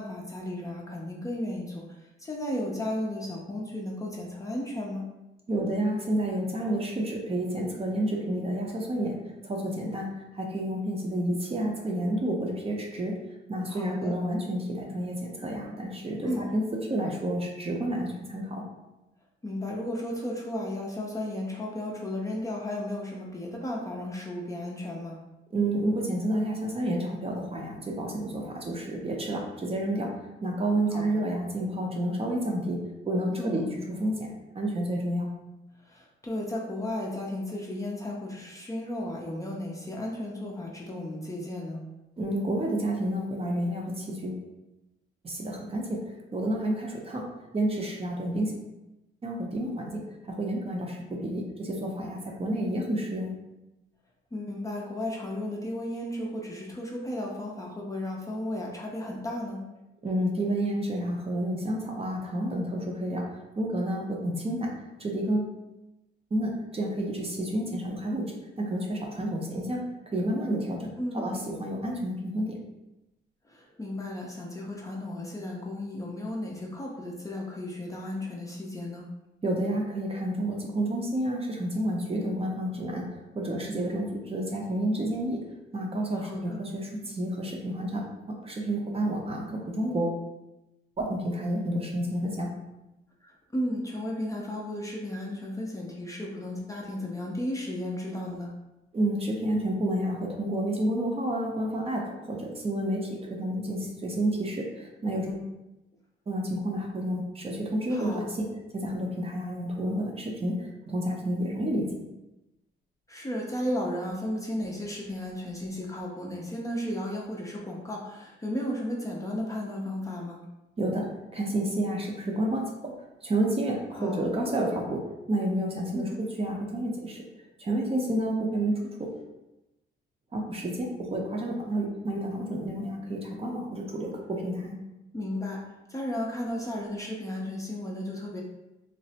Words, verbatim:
把家里人啊肯定更愿意做。现在有家用的小工具能够检测安全吗？有的呀，现在有家用的试纸可以检测烟制品里的亚硝酸盐，操作简单，还可以用便携的仪器啊测盐度或者 pH 值。那虽然不能好的，完全替代专业检测呀，但是对家庭嗯，自制来说是直观的安全参考。明白。如果说测出啊亚硝酸盐超标，除了扔掉，还有没有什么别的办法让食物变安全吗？嗯，如果检测到亚硝酸盐超标的话呀，最保险的做法就是别吃了，直接扔掉。那高温加热呀、浸泡只能稍微降低，不能彻底去除风险，安全最重要。对，在国外，家庭自制腌菜或者是熏肉啊，有没有哪些安全做法值得我们借鉴呢？嗯，国外的家庭呢会把原料和器具洗得很干净，有的呢还用开水烫。腌制时啊，对冰箱或低温环境还会严格按照食谱比例。这些做法呀，在国内也很实用。明白，国外常用的低温腌制或者是特殊配料方法，会不会让风味啊差别很大呢？嗯，低温腌制呀、和用香草啊、糖等特殊配料，风格呢会更清淡，质地更嫩，这样可以抑制细菌，减少有害物质，但可能缺少传统咸香，可以慢慢的调整，找到嗯，喜欢又安全的平衡点。明白了。想结合传统和现代工艺，有没有哪些靠谱的资料可以学到安全的细节呢？有的呀，可以看中国疾控中心啊、市场监管局等官方指南，或者世界卫生组织的家庭腌制建议。那高校食好的，品科学书籍和视频网站、视频伙伴网啊、科普中国等平台有很多实用经验分享。嗯，权威平台发布的食品安全风险提示，普通家庭怎么样第一时间知道呢？嗯，食品安全部门呀会通过微信公众号啊、官方 App 或者新闻媒体推动信息最新提示。那有种重要情况呢，还会用社区通知或者短好，信。现在很多平台啊用图文或短视频，普通家庭也容易理解。是家里老人啊，分不清哪些食品安全信息靠谱，哪些呢是谣言或者是广告，有没有什么简单的判断方法吗？有的看信息啊是不是官方机构、权威机院或者高好，校有发布，那有没有详细的数据啊和专业解释？权威信息呢会标明出处、发布时间，不会夸张的广告语。那遇到搞不准的内容呀，可以查官网或者主流客户平台。明白。家人啊，看到吓人的食品安全新闻呢，就特别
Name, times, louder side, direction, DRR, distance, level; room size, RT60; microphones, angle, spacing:
voice 1, 0.0-5.0 13.7-14.1 16.2-16.5 19.4-25.2 30.9-31.0 33.4-33.8 35.8-41.8 54.3-59.6 71.0-71.3 73.5-79.1 86.1-86.6 93.2-98.5 107.9-108.3 113.1-120.4 123.9-124.3 125.9-126.2 135.1-138.4, left 1 dB, 15° left, -2 dB, 0.5 m, -34 dB
voice 2, 5.5-10.1 10.3-13.1 13.5-16.6 16.9-18.6 25.5-30.1 30.4-33.6 34.0-35.3 42.2-44.4 45.2-47.3 47.5-48.6 49.2-53.3 60.0-64.7 65.0-65.6 66.3-69.8 70.1-72.6 79.4-83.1 83.3-85.4 85.7-88.0 88.4-90.2 91.0-92.5 98.9-105.5 106.3-108.5 108.7-111.9 120.8-121.1 121.3-122.9 123.2-125.0 125.3-126.0 126.4-127.2 127.6-129.1 130.3-134.7, right 1 dB, 30° right, -1 dB, 0.6 m, -30 dB
3.1 x 2.0 x 2.8 m, 0.96 s
cardioid pair, 90°, 20 cm